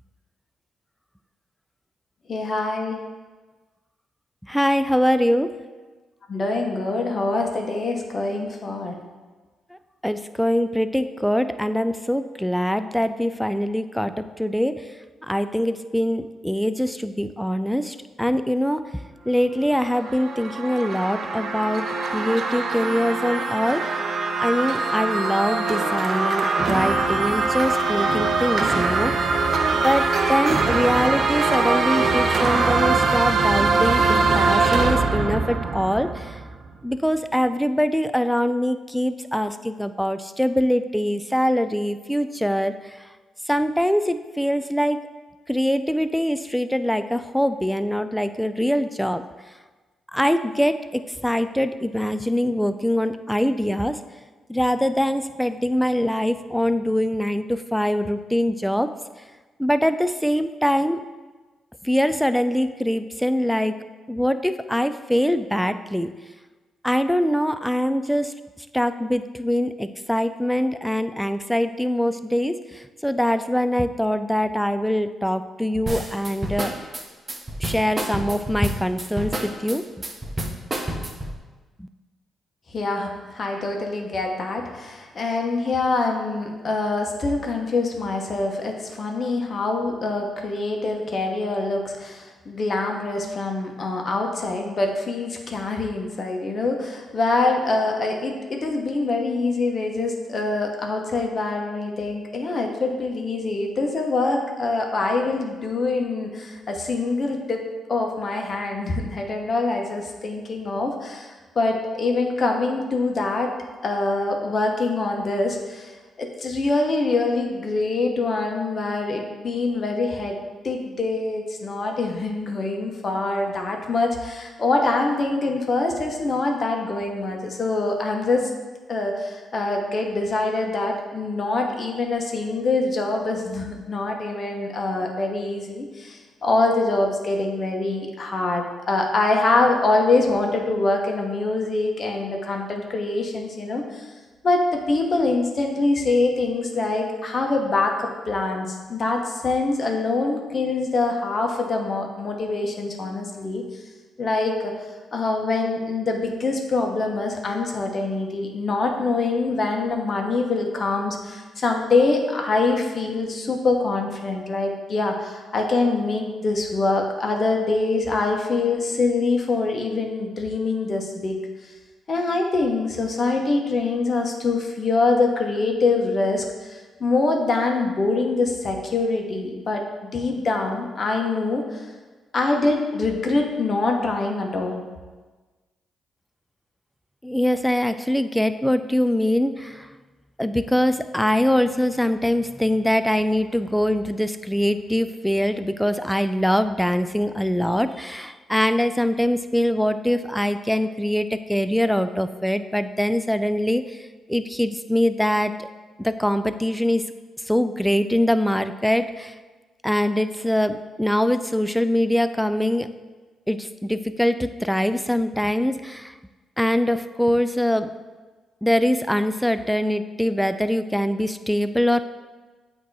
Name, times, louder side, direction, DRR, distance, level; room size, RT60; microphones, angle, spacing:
voice 1, 2.3-3.0 6.3-8.9 82.7-107.6 107.9-113.5 113.8-115.9 116.2-120.4 120.6-128.5 128.9-144.1 144.4-153.6 154.2-154.7 155.1-171.4 172.1-176.4 176.7-181.9 182.3-184.8, left 3 dB, 50° left, 2 dB, 1.1 m, -24 dB
voice 2, 4.4-5.5 10.0-14.8 15.3-18.8 19.3-23.8 24.4-29.1 29.7-36.4 36.8-42.7 43.5-45.0 45.5-49.2 50.1-54.0 54.5-58.9 59.6-61.1 61.8-63.8 64.1-66.1 66.8-68.3 68.7-76.7 77.6-79.8 81.8-81.9 187.2-189.9 190.4-203.8 204.3-205.7 206.0-207.0 207.5-209.3 209.8-212.9 213.5-216.1 216.6-217.9 218.6-222.0, equal, 5° left, 11 dB, 0.4 m, -23 dB
sound 1, 19.7-36.7, right 4 dB, 55° right, 0.6 m, -22 dB
sound 2, 75.9-81.4, right 1 dB, 30° right, 1.0 m, -29 dB
8.0 x 3.0 x 4.7 m, 1.3 s
supercardioid pair, 50°, 0 cm